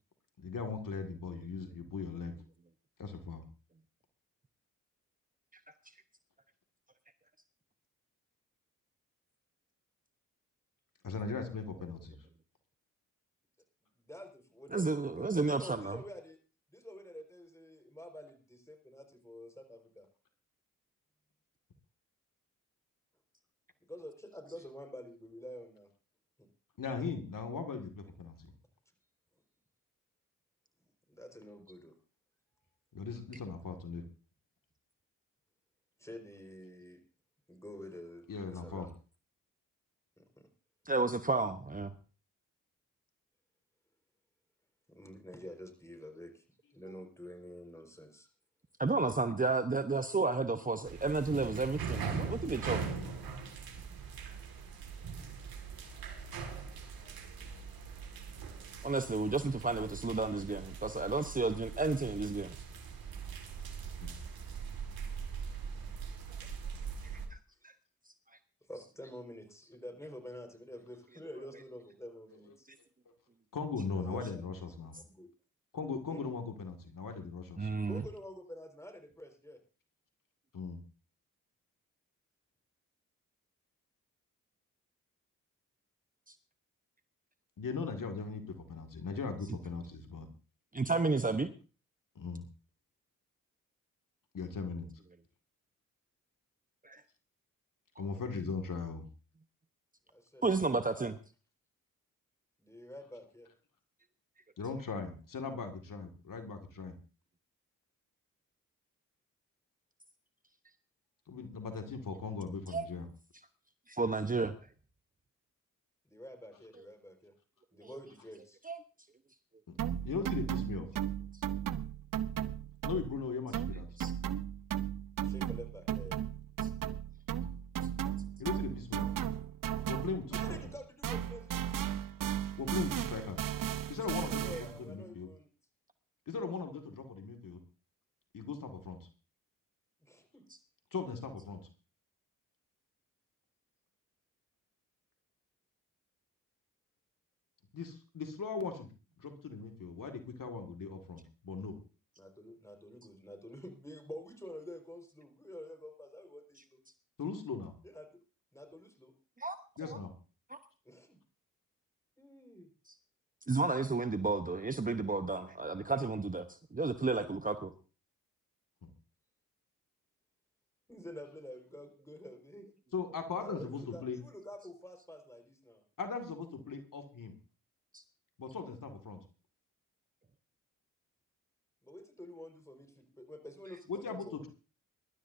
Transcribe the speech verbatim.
The guy won't clear the ball, you use you pull your leg. That's a foul. As a Nigeria is playing for penalties. That's the that's the new option now. This one where they tell you say Mabali they say penalty for South Africa. Because of because of Mabali we rely on now. Now him now Mabali they play for penalty. That's a no good though. No, this this one apart to me. Should the go with the yeah an foul. Yeah, it was a foul. Yeah. Nigeria just behave a bit. They don't do any nonsense. I don't understand. They are they are so ahead of us. Energy levels, everything. What do they talk? Honestly, we just need to find a way to slow down this game because I don't see us doing anything in this game. Oh, ten more minutes. If they're playing for penalty, they're just slow down for ten more minutes. Congo, no, now why did the Russians now? Congo, Congo don't want to go penalty. Now why did the Russians? Mm. Congo don't want to go penalty. Now they press, yeah. Mm. They know Nigeria will definitely play for penalty. Nigeria are good for penalties, but in ten minutes, Abi. Mm. Yeah, ten minutes. Come on, Frederick don't try. Who is number thirteen? The right back, yeah. They don't try. Center back will try. Right back will try. Number thirteen for Congo will be for Nigeria. For Nigeria. The right back, yeah, the right back, yeah. The boy with the dreads. You don't see they piss me off. No, Bruno, you're much better. Shake the left back, yeah. You don't see they piss me off. We're playing with two strikers. We're playing with two strikers. Instead of one of them to drop on the midfield, instead of one of them to drop on the midfield, he goes stand up front. Two of them stand up front. This the slower one should drop to the midfield. Why the quicker one go there up front? But no. Natolu, Natolu good. Natolu. But which one of them comes slow? Which one of them comes fast? How you want to slow? Natolu slow now. Natolu slow. Yes, now. It's one that used to win the ball though. He used to break the ball down. Uh, they can't even do that. Just a play like Lukaku. So Akko is supposed to play. Lukaku fast, fast like this now. Adam's supposed to play off him, but something stand for front. But what did Tolu want to do for midfield? When person what you supposed to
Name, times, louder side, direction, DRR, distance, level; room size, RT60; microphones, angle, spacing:
voice 1, 0.4-2.3 3.0-3.4 11.0-12.2 26.8-28.5 32.9-34.0 38.3-38.9 64.0-64.1 73.5-74.9 75.7-77.7 80.5-80.8 87.6-90.3 92.2-92.4 94.3-94.9 98.0-99.0 104.6-107.0 111.3-113.1 119.7-119.8 120.0-120.9 122.8-123.9 128.4-129.1 129.9-130.7 132.6-133.5 133.9-135.3 136.3-137.6 138.3-139.1 140.9-141.6 147.7-148.9 149.2-151.7 157.2-157.7 159.8-160.1 168.8-168.9 172.9-174.2 176.0-177.3 178.4-179.2 183.9-184.5, left 5 dB, 65° left, 5 dB, 2.1 m, -39 dB
voice 2, 14.0-16.4 16.7-20.1 23.8-25.9 31.1-31.9 36.0-37.0 37.5-38.9 40.2-40.5 44.9-46.4 46.7-48.3 68.7-72.7 73.9-74.7 75.0-75.3 76.0-76.2 77.9-79.6 100.1-101.1 102.6-103.5 116.0-117.3 117.7-118.6 125.2-126.2 129.1-129.2 130.3-131.8 134.4-135.5 140.0-140.4 152.2-156.8 157.8-158.1 158.5-159.1 160.8-161.2 162.2-162.7 170.9-172.7 173.4-175.8 181.8-184.3, equal, 10° left, 5 dB, 4.9 m, -49 dB
voice 3, 14.7-16.0 40.9-41.9 48.8-52.8 58.8-62.5 77.6-78.0 90.7-91.5 96.8-97.0 100.4-101.1 112.7-112.8 113.9-114.5 118.6-118.8 124.0-124.1 159.4-159.6 160.5-160.6 162.9-163.0 163.5-166.4 166.7-167.7 177.9-178.0, right 3 dB, 25° right, 10 dB, 1.0 m, -32 dB
sound 1, 50.8-67.3, right 6 dB, 85° right, 2.2 m, -41 dB
sound 2, 119.8-123.3 123.5-130.8 131.0-134.8, right 10 dB, 65° right, 0.8 m, -36 dB
23.5 x 12.5 x 2.7 m, 0.35 s
supercardioid pair, 45°, 35 cm